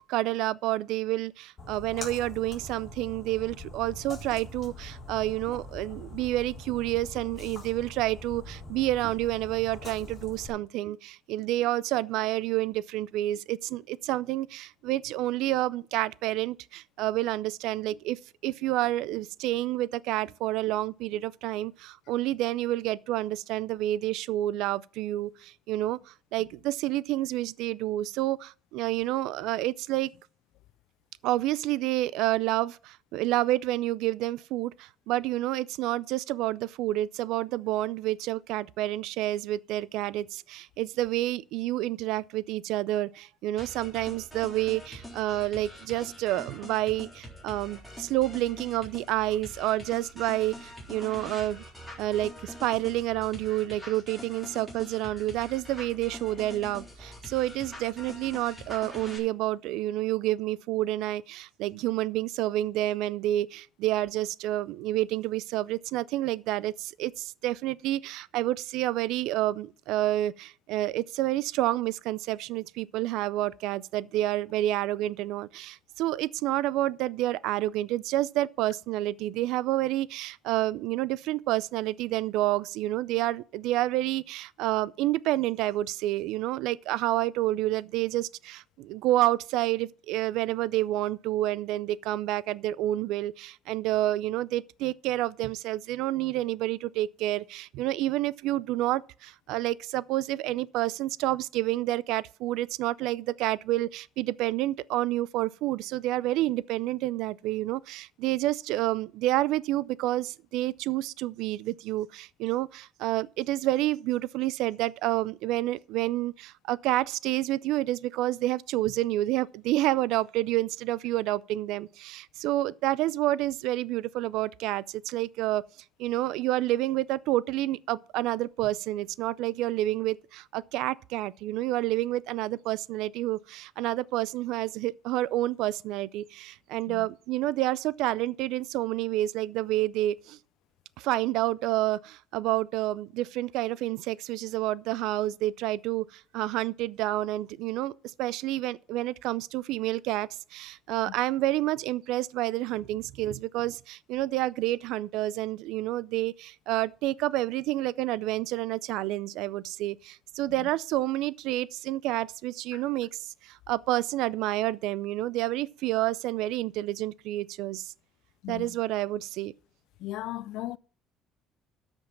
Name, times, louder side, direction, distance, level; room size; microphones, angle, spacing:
voice 1, 0.1-30.1 31.2-51.6 52.0-125.6 126.0-140.4 141.0-147.9 148.2-167.9 168.5-169.5, right 15 dB, 80° right, 0.4 m, -29 dB
Splash splatter, 1.6-10.5, left 2 dB, 25° left, 3.8 m, -43 dB
sound 1, 43.6-59.2, equal, 5° right, 3.9 m, -44 dB
voice 2, 168.4-168.7 170.0-170.8, left 16 dB, 75° left, 0.4 m, -37 dB
13.0 x 5.3 x 5.9 m
cardioid pair, 145°, 0 cm